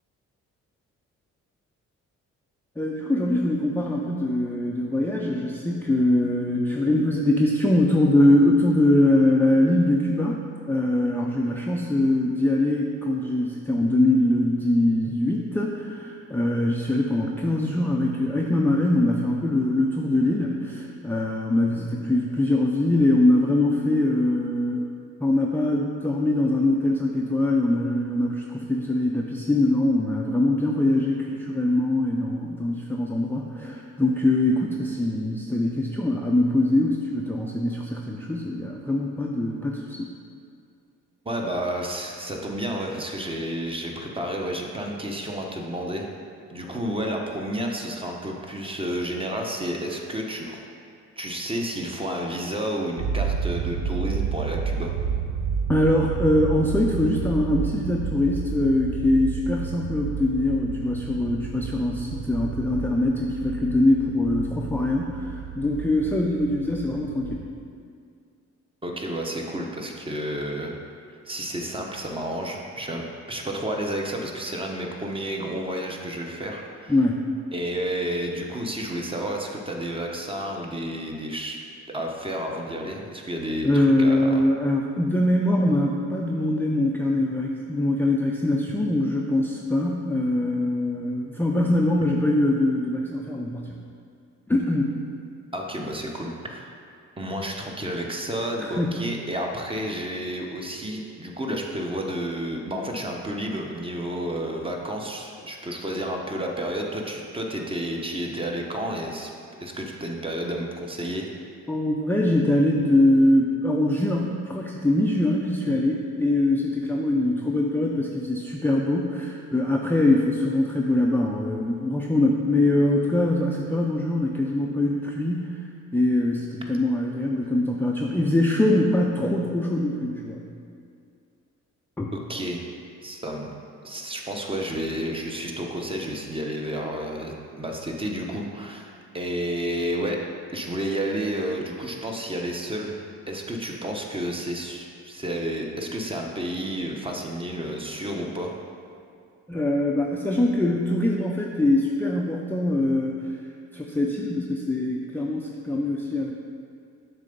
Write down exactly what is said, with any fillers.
Heu, du coup, aujourd'hui, je voulais qu'on parle un peu de de voyage. Je sais que tu voulais me poser des questions autour de autour de la la l'île de Cuba. Heu, alors j'ai eu la chance, heu, d'y aller quand j'ai c'était en deux mille dix-huit. Heu, j'y suis allé pendant quinze jours avec, heu, avec ma marraine. On a fait un peu le le tour de l'île. Heu, on a visité plus plusieurs villes et on a vraiment fait, heu, enfin, on n'a pas dormi dans un hôtel cinq étoiles, on a on a juste profité du soleil et de la piscine. Non, on a vraiment bien voyagé culturellement et dans dans différents endroits. Donc, heu, écoute, si si tu as des questions à à me poser ou si tu veux te renseigner sur certaines choses, il y a vraiment pas de pas de souci. Ouais, bah, c- ça tombe bien, ouais, parce que j'ai j'ai préparé, ouais, j'ai plein de questions à te demander. Du coup, ouais, la première, ce sera un peu plus euh, général, c'est est-ce que tu, tu sais s'il faut un visa ou une carte de tourisme pour aller à Cuba? Alors, heu, en soi, il te faut juste un un petit visa de touriste, heu, qui est super simple à obtenir. Tu vas sur, heu, tu vas sur un site int internet qui va te le donner pour, heu, trois fois rien. Donc, heu, ça, au niveau du visa, c'est vraiment tranquille. Ok, ouais, c'est cool, parce que si c'est simple, ça m'arrange. Je suis, un- je suis pas trop à l'aise avec ça, parce que c'est l'un de mes premiers gros voyages que je vais faire. Ouais. Et du coup aussi, je voulais savoir, est-ce que tu as des vaccins ou des, des ch- à faire avant d'y aller? Est-ce qu'il y a des trucs à... Heu, alors, de mémoire, on m'a pas demandé mon carnet vac mon carnet de vaccination, donc je pense pas. Heu, enfin, personnellement, moi, j'ai pas eu, heu, de de vaccin à faire avant de partir. Ah, ok, bah c'est cool. Moi, je suis tranquille avec ça, ok. Et après, j'ai aussi, du coup, là, je prévois de... Bah, en fait, je suis un peu libre niveau euh, vacances. Je peux choisir un peu la période. Toi, tu toi, t'étais, tu y étais allé quand? Et est-ce est-ce que tu as une période à me conseiller? En vrai, j'étais allé de alors en juin, je crois que c'était mi-juin que j'y suis allé et heu, c'était clairement une trop bonne période parce qu'il faisait super beau. Heu, après, il fait souvent très beau là-bas, hein, heu, franchement, on a mais heu, en tout cas, à cette période en juin, on n'a quasiment pas eu de pluie et heu, c'était tellement agréable comme température. Il faisait chaud, mais pas trop, trop chaud non plus, tu vois? Ok, ça, me- je pense, ouais, je vais, je vais suivre ton conseil. Je vais essayer d'y aller vers euh, bah, cet été, du coup. Et ouais, je voulais y aller, euh, du coup, je pense y aller seul. Est-ce que tu penses que c'est, su- c'est, est-ce que c'est un pays, euh, enfin, c'est une île euh, sûre ou pas? Heu, bah, sachant que le tourisme, en fait, est super important, heu, sur cette île parce que c'est clairement ce qui permet aussi à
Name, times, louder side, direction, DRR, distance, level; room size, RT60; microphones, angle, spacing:
voice 1, 2.8-24.9 25.2-40.1 55.7-67.4 76.9-77.2 83.6-93.9 94.5-95.0 98.6-99.0 111.7-125.6 125.9-130.4 132.0-132.1 149.5-153.2 153.7-156.3, left 1 dB, 5° left, -2 dB, 0.4 m, -23 dB
voice 2, 41.2-46.1 46.5-50.6 51.2-54.9 68.8-70.8 71.2-76.9 77.5-81.6 81.9-84.4 95.5-96.7 97.2-109.3 109.6-111.3 132.1-132.6 133.0-133.5 133.8-140.2 140.5-143.0 143.3-148.5, right 1 dB, 20° right, 1 dB, 0.8 m, -31 dB
sound 1, 53.0-67.5, right 6 dB, 80° right, 0.6 m, -31 dB
7.2 x 3.3 x 5.3 m, 2.3 s
cardioid pair, 90°, 30 cm